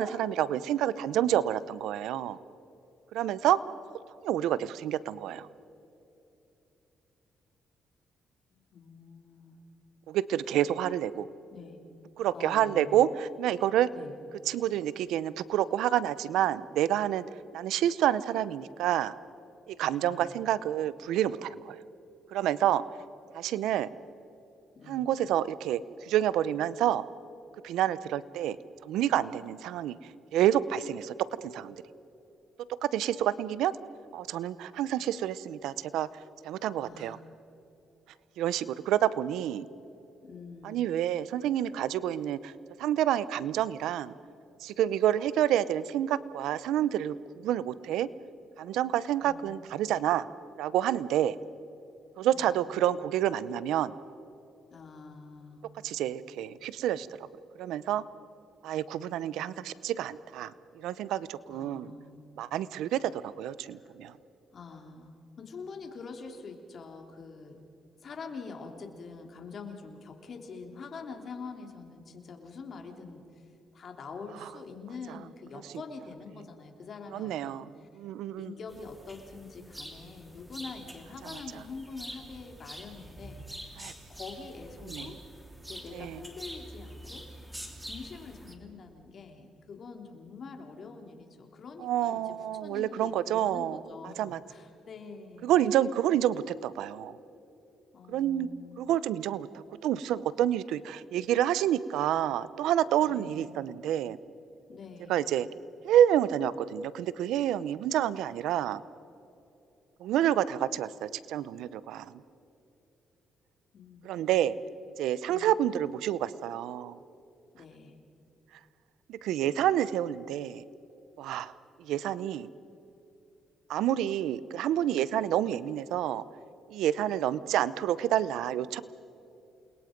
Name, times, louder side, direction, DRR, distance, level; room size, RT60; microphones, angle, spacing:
voice 1, 0.0-2.4 3.1-3.6 4.2-5.5 10.1-11.3 12.2-13.9 14.5-17.2 17.5-19.1 19.7-21.8 22.3-22.8 23.3-23.9 24.9-27.0 27.6-28.6 28.8-30.0 30.3-31.1 31.4-31.7 32.8-33.7 34.1-36.1 36.4-37.2 38.4-39.7 40.6-42.5 42.8-44.1 44.6-48.1 48.6-50.3 50.6-51.4 52.2-53.9 55.8-57.1 57.6-58.0 58.6-61.9 62.4-64.1 77.1-77.7 78.0-78.5 83.8-83.9 84.9-85.1 85.9-86.2 91.8-94.4 95.4-97.2 98.1-98.5 98.8-104.2 105.1-105.5 105.8-108.8 110.0-112.1 114.0-114.5 115.0-117.0 119.1-120.6 121.2-121.5 121.8-122.5 123.7-126.2 126.7-128.8, right 11 dB, 85° right, 17 dB, 0.6 m, -28 dB
voice 2, 8.5-9.6 11.5-11.8 12.3-13.1 13.9-14.1 19.9-20.4 24.7-25.1 36.7-37.2 40.2-41.0 49.2-49.6 52.3-52.6 54.7-55.7 61.5-62.2 63.6-63.9 64.5-67.6 68.0-77.9 78.4-83.8 84.1-85.2 85.7-87.2 87.8-92.3 92.6-94.2 94.5-95.5 97.9-98.9 103.0-103.6 104.7-105.2 113.7-114.2 115.3-115.5 117.5-117.9, left 4 dB, 50° left, 4 dB, 3.1 m, -45 dB
sound 1, 78.7-88.5, equal, 5° right, 3.1 m, -46 dB
29.0 x 21.0 x 5.2 m, 2.8 s
cardioid pair, 90°, 0 cm